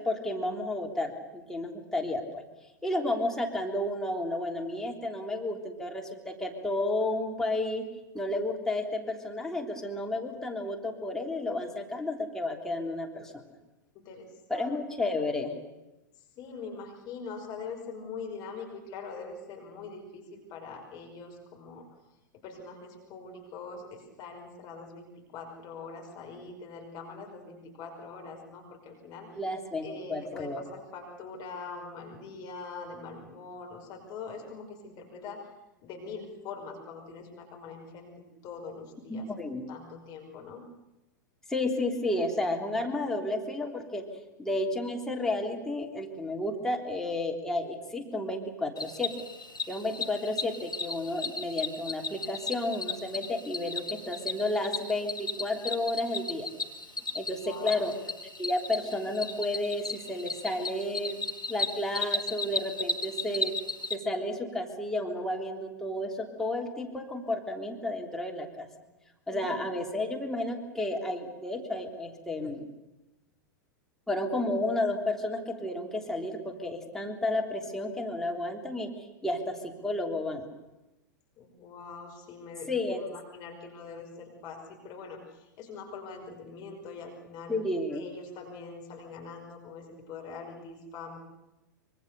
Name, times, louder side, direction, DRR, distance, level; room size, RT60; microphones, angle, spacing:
voice 1, 0.0-2.4 2.8-7.9 8.1-13.4 14.5-15.5 29.4-30.6 39.1-39.6 41.5-44.1 44.4-49.1 49.7-56.5 57.1-57.9 58.4-61.2 61.5-63.5 63.9-68.7 69.3-72.7 74.1-78.9 79.2-80.5 82.7-83.0 87.5-88.0, left 2 dB, 5° left, 1 dB, 3.2 m, -32 dB
voice 2, 14.0-14.7 16.4-22.0 22.4-29.3 29.8-35.4 35.8-39.3 39.7-40.6 57.4-57.9 69.3-69.7 81.4-87.6 87.9-91.2, left 4 dB, 40° left, 3 dB, 5.4 m, -43 dB
Cricket, 48.8-64.0, left 3 dB, 90° left, 1.6 m, -35 dB
25.0 x 24.0 x 6.8 m, 1.0 s
figure-of-eight pair, 95°, 11 cm